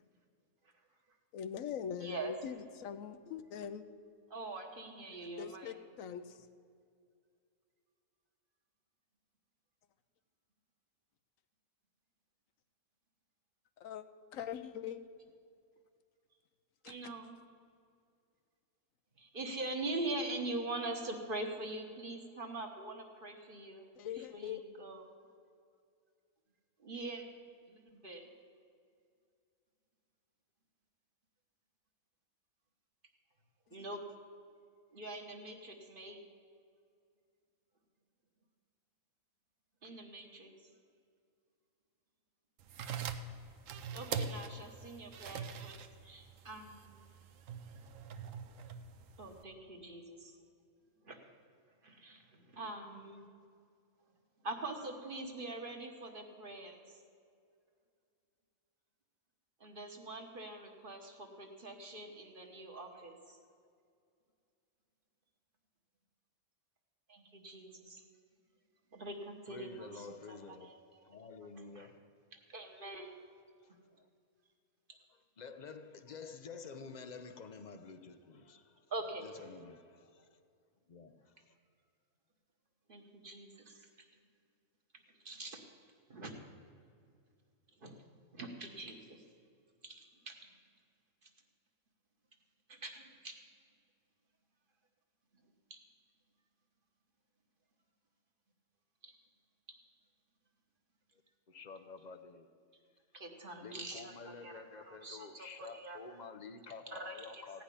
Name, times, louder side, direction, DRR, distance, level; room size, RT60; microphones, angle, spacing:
voice 1, 1.3-3.8 5.4-6.5 13.8-14.0 14.3-15.0 16.8-17.1 24.0-24.6, left 8 dB, 75° left, 10 dB, 1.1 m, -42 dB
voice 2, 2.0-2.3 4.3-5.8 16.8-17.4 19.2-25.1 26.8-27.3 27.7-28.2 33.7-34.0 34.9-36.2 39.8-40.7 43.9-47.0 49.2-50.4 51.0-51.3 51.8-53.2 54.4-57.0 59.6-63.4 67.1-68.0 68.9-71.9 72.3-73.2 78.9-79.5 82.9-83.9 85.2-85.7 86.1-86.4 87.8-88.0 88.3-89.2 89.8-90.5 91.2-91.3 92.7-93.4 95.3-95.8 99.0-99.1 103.1-106.2 106.8-107.6, right 2 dB, 40° right, 3 dB, 1.5 m, -44 dB
sound 1, 42.6-49.4, right 6 dB, 70° right, 1.1 m, -43 dB
voice 3, 69.5-70.7 71.0-72.1 74.0-74.1 75.4-78.9 79.2-80.3 80.9-81.3 101.5-102.5 103.6-107.6, left 4 dB, 45° left, 9 dB, 0.6 m, -50 dB
16.0 x 5.9 x 10.0 m, 2.3 s
omnidirectional pair, 1.5 m